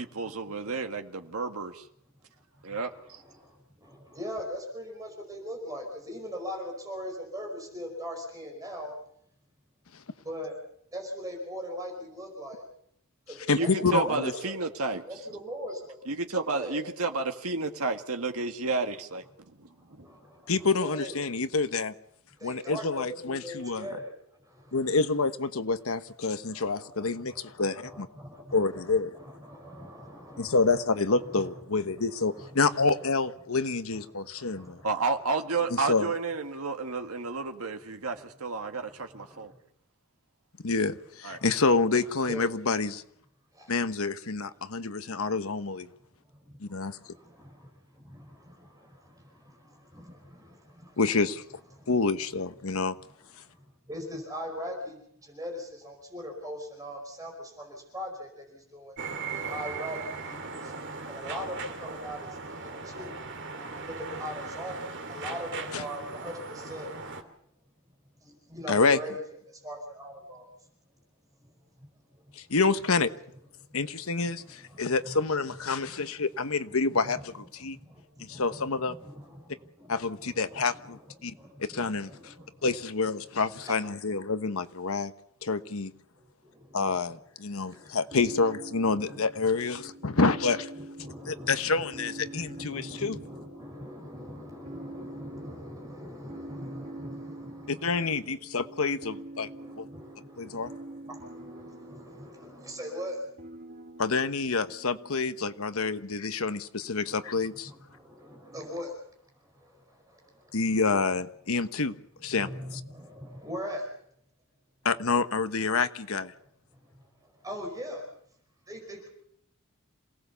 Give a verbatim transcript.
peoples over there, like the Berbers. Yeah. Yeah, that's pretty much what they look like. Because even a lot of the Tuaregs and Berbers still dark skinned now, but that's who they more than likely look like. And you can tell by the phenotypes. That's who the Moors are. You can tell by you can tell by the phenotypes that look Asiatics like. People don't understand either that when the Israelites went to uh, when the Israelites went to West Africa, Central Africa, they mixed with the Ham already there. And so that's how they look the way they did. So now all L lineages are Shem. Uh, I'll I'll join I'll so, join in in a, little, in, a, in a little bit if you guys are still on. I gotta charge my phone. Yeah, right. And so they claim everybody's Mamzer if you're not one hundred percent autosomally, you know, African, which is foolish, though. You know. It's this Iraqi geneticist on Twitter posting um, samples from his project that he's doing in Iraq. And a lot of them coming out as D N two. Look at the autosomal. A lot of them are one hundred percent, you know, Iraqi as far as their autosomes. You know what's kind of interesting is, is that someone in my comment section, I made a video about haplogroup T, and so some of them think haplogroup T, that haplogroup T, it's found in places where it was prophesied in Isaiah eleven, like Iraq, Turkey, uh, you know, Pathros, you know, that, that areas. But that, that's showing is that E M two is two. Is there any deep subclades of like what subclades are? You say what? Are there any uh, subclades? Like, are there? Did they show any specific subclades? Of what? The uh, E M two samples. Where at? Uh, no, or the Iraqi guy. Oh yeah, they they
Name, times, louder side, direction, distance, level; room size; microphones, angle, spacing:
voice 1, 0.0-1.8 2.6-3.2 13.6-15.1 16.1-19.2 19.6-19.7 20.0-20.1 34.8-39.5 41.2-41.4, right 3 dB, 80° right, 1.8 m, -31 dB
voice 2, 3.8-8.9 10.3-10.5 10.9-12.6 13.3-14.6 15.1-16.0 16.5-16.8 20.4-21.2 22.4-22.9 23.2-24.1 26.6-26.7 26.9-31.8 32.1-33.1 33.9-34.0 34.6-34.9 35.2-35.4 35.7-36.1 39.1-39.4 41.4-41.7 42.1-42.5 47.4-47.5 48.1-48.5 49.9-50.1 50.8-51.1 51.9-52.0 53.9-54.9 55.3-58.3 58.7-58.9 59.4-60.0 60.2-60.4 61.1-62.3 62.6-63.1 63.6-66.9 68.5-69.2 69.6-70.4 74.4-74.5 75.1-75.2 75.6-76.1 77.0-77.5 78.3-79.9 80.2-81.5 81.8-82.4 83.6-83.8 86.7-86.8 87.7-87.9 88.2-89.2 89.5-90.5 90.8-98.0 99.4-103.2 107.7-108.9 112.3-113.8 117.4-118.0 118.7-119.1, equal, 15° right, 5.1 m, -41 dB
voice 3, 13.5-14.3 20.5-21.9 22.4-23.8 24.7-28.1 28.5-29.1 30.4-34.8 35.7-36.1 40.6-43.0 43.7-45.9 46.6-47.1 51.0-51.4 51.9-53.0 65.7-65.8 68.7-69.0 72.4-73.1 73.7-77.3 77.6-77.8 78.2-78.9 79.9-81.3 81.7-82.3 82.6-85.1 85.4-85.9 86.7-90.7 91.3-93.2 97.7-99.5 99.8-99.9 100.4-100.7 104.0-107.7 110.5-111.9 112.2-112.8 114.8-116.3, left 4 dB, 70° left, 1.1 m, -28 dB
sound 1, 59.0-67.2, right 4 dB, 55° right, 2.6 m, -38 dB
sound 2, 88.1-105.6, right 2 dB, 40° right, 1.5 m, -46 dB
27.5 x 18.0 x 7.0 m
head